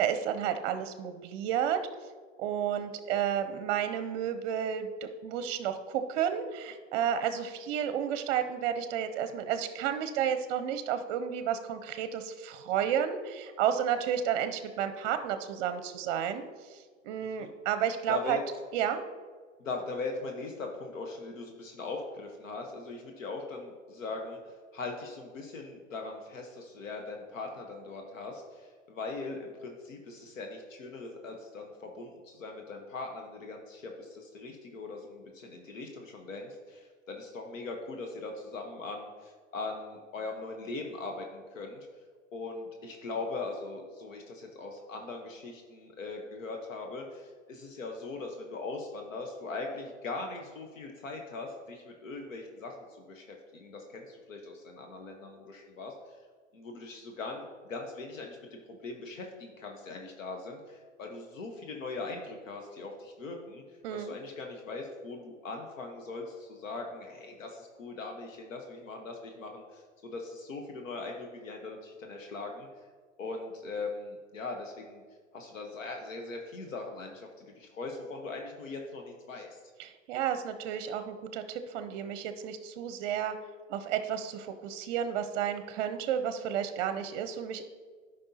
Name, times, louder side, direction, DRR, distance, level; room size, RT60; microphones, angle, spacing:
voice 1, 0.0-1.8 2.4-18.4 18.7-19.0 63.8-64.1 79.8-83.4 83.7-87.6, right 9 dB, 50° right, 10 dB, 0.6 m, -31 dB
voice 2, 18.1-18.4 19.6-41.9 42.3-55.9 56.5-63.6 63.9-72.7 73.2-75.0 75.3-79.6, left 3 dB, 80° left, 2 dB, 1.1 m, -40 dB
12.5 x 5.4 x 2.8 m, 1.5 s
hypercardioid pair, 110°, 38 cm